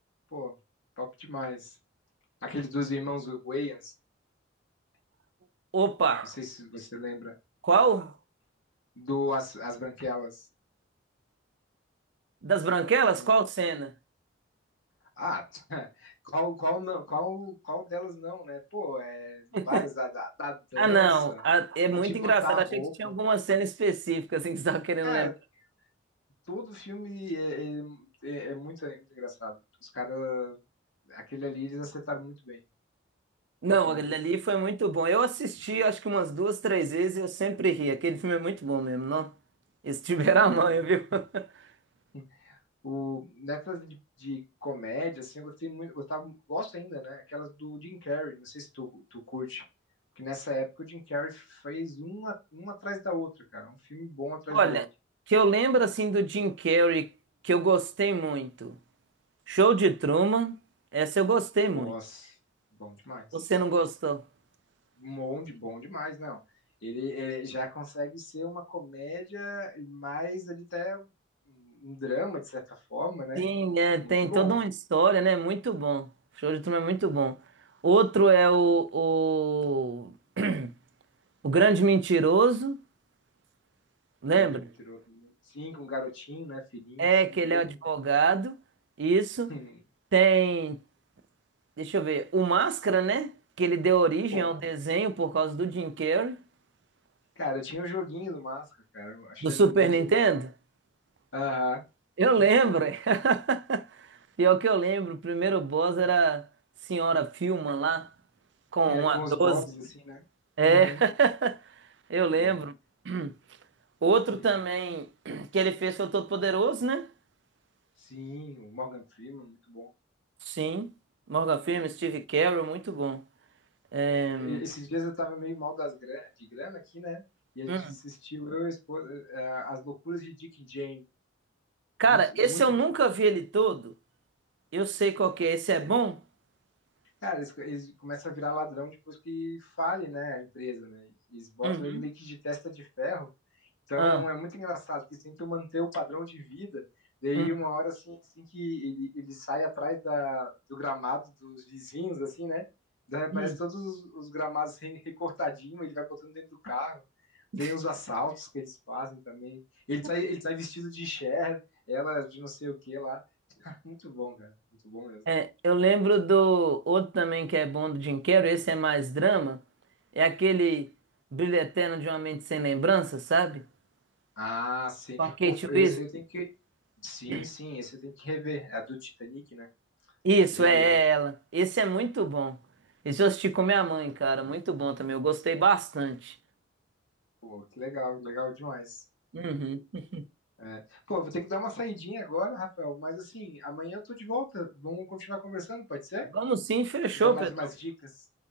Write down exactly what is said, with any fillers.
Pô, top demais. Aqueles dos irmãos Wayans. Opa! Não sei se você lembra. Qual? Do As, As Branquelas. Das Branquelas? Qual cena? Ah, qual, qual não? Qual, qual delas não, né? Pô, é várias da, da, da Ah, não. dança, Ah, é muito de botar engraçado. a Achei que tinha roupa. alguma cena específica assim que você estava querendo lembrar. É, todo filme é, é, é muito, é muito engraçado. Os caras, aquele ali, eles acertaram muito bem. Não, Muito aquele bem. ali foi muito bom. Eu assisti acho que umas duas, três vezes e eu sempre ri. Aquele filme é muito bom mesmo, não? Esse tiver a manha, viu? O, nessas de, de comédia, assim, eu gostei muito, gostava, gosto ainda, né? Aquelas do Jim Carrey, não sei se tu, tu curte. Porque nessa época o Jim Carrey fez uma, uma atrás da outra, cara. Um filme bom atrás do Olha, outro. que eu lembro assim do Jim Carrey que eu gostei muito. Show de Truman, essa eu gostei muito. Nossa, bom demais. Você não gostou? Bom, de, bom demais, não. Ele é, já consegue ser uma comédia, mais ali até um drama, de certa forma, né? Sim, é, Muito tem toda bom. uma história, né? Muito bom. Show de Truman é muito bom. Outro é o, o, o Grande Mentiroso, Grande lembra? Mentiroso. Sim, com um garotinho, né? Filhinho, É assim, que ele é dele. advogado. Isso. Tem, deixa eu ver, o Máscara, né? Que ele deu origem ao Pô, desenho por causa do Jim Carrey, cara, eu tinha o joguinho do Máscara, cara. Eu do achei Super muito legal. Nintendo. Aham. Eu lembro. Pior que eu lembro, o primeiro boss era Senhora Filma lá, com É, uma com os doze. bosses, assim, né? É, Uhum. eu Pô, lembro. Outro também que ele fez foi o Todo Poderoso, né? sim, o Morgan Freeman, muito bom. Sim. Morgan Freeman, Steve Carell, muito bom. É, E- Esses dias eu tava meio mal das gra- de grana aqui, né? E a gente hum. assistiu, eu e a esposa, eh, As Loucuras de Dick e Jane. Cara, Muito, esse eu muito bom. nunca vi ele todo. Eu sei qual que é. Esse é bom? Cara, eles, eles começam a virar ladrão depois que fale, né, a empresa, né? Eles botam ele Uhum. meio que de testa de ferro. Então Ah, é muito engraçado, porque eles tentam manter o padrão de vida. Daí hum. uma hora assim, assim que ele, ele sai atrás da, do gramado dos vizinhos, assim, né? Daí aparece Hum. todos os, os gramados re- recortadinhos, ele vai botando dentro do carro. Tem os assaltos que eles fazem também. Ele tá, ele tá vestido de Cher, ela de não sei o que lá. Muito bom, cara. Muito bom mesmo. É, eu lembro do outro também que é bom do Jim Carrey, esse é mais drama. É aquele Brilho Eterno de uma Mente Sem Lembrança, sabe? Ah, sim. Com a Pô, Kate esse eu Winslet. tenho que. Sim, sim, esse eu tenho que rever. É a do Titanic, né? Isso, é Ele. ela. Esse é muito bom. Esse eu assisti com minha mãe, cara. Muito bom também. Eu gostei bastante. Pô, que legal, legal demais. Uhum. É. Pô, vou ter que dar uma saidinha agora, Rafael, mas assim, amanhã eu tô de volta. Vamos continuar conversando, pode ser? Vamos sim, Te dar fechou, mais Pedrão. umas dicas.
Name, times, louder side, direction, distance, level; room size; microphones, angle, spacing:
voice 1, 1.0-1.7 2.4-3.9 6.2-7.3 9.0-10.3 13.2-13.3 15.2-21.4 22.0-22.9 25.0-25.3 26.5-29.6 29.8-30.6 31.1-32.6 33.6-34.0 40.3-40.6 42.1-42.6 42.8-49.6 50.2-54.8 61.7-62.3 62.8-63.3 65.0-66.4 66.8-71.0 71.5-72.6 72.9-73.5 74.0-74.6 84.2-84.5 84.9-87.1 87.4-87.7 89.5-89.8 94.3-94.5 97.4-98.6 98.9-99.9 100.2-100.3 101.3-101.8 102.3-102.8 108.9-110.2 110.6-111.0 112.3-112.6 114.3-114.5 118.0-119.9 124.4-127.2 127.5-131.0 132.1-132.9 137.2-143.3 143.9-146.8 147.2-152.6 153.1-157.0 157.6-159.6 159.9-161.6 161.9-163.2 163.6-164.5 164.8-165.2 174.4-175.2 175.4-176.4 177.0-179.7 180.5-180.9 187.4-189.0 190.6-196.3 197.2-197.9, left 2 dB, 85° left, 1.5 m, -35 dB
voice 2, 5.7-6.3 7.6-8.1 12.4-13.9 19.5-19.8 20.8-25.3 33.6-39.3 39.8-41.5 54.5-54.8 55.3-57.1 57.4-58.7 59.5-60.6 60.9-61.9 63.3-64.2 73.4-76.1 76.4-77.3 77.8-80.7 81.4-82.8 84.2-84.6 87.0-88.5 89.0-89.5 90.1-90.8 91.8-93.3 93.6-96.4 99.4-100.5 102.2-103.8 104.4-106.4 106.9-108.1 108.7-109.6 110.6-111.6 112.1-112.7 113.1-113.3 114.0-117.1 120.5-120.9 121.3-123.2 123.9-124.6 127.7-127.9 132.0-133.9 134.7-136.2 141.6-141.8 144.0-144.2 147.4-147.5 153.3-153.5 157.6-157.7 165.3-169.6 170.2-170.9 171.3-173.6 175.2-176.0 177.3-177.4 180.2-182.6 183.0-186.3 189.3-190.2 196.3-197.5, right 5 dB, 70° right, 0.5 m, -25 dB
4.7 x 2.7 x 3.7 m
head